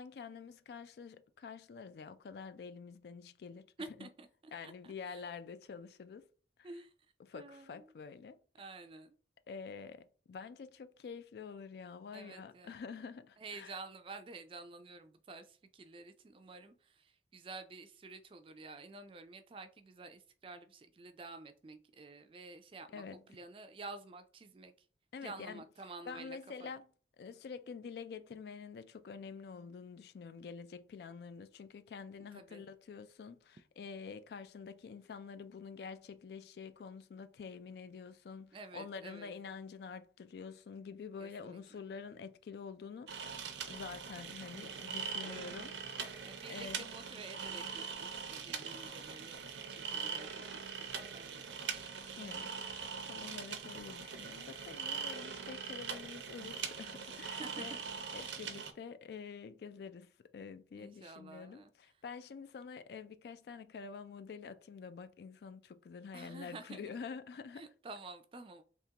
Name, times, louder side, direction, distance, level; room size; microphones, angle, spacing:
voice 1, 0.0-3.7 4.0-4.1 4.5-6.3 6.6-6.7 7.2-8.4 9.5-13.7 22.9-23.2 25.1-25.6 26.0-26.8 27.2-46.9 52.2-52.5 53.1-57.8 58.1-67.7, left 5 dB, 65° left, 0.3 m, -47 dB
voice 2, 3.8-5.2 6.6-6.9 7.3-7.9 8.6-9.1 12.1-12.7 13.4-23.0 23.3-24.7 25.2-26.7 32.2-32.6 38.5-39.3 41.2-41.8 45.2-45.6 46.2-51.6 57.4-57.8 60.7-61.7 66.1-67.0 67.5-68.6, right 3 dB, 30° right, 0.3 m, -50 dB
sound 1, 43.1-58.7, right 6 dB, 85° right, 0.6 m, -42 dB
3.5 x 2.9 x 2.8 m
head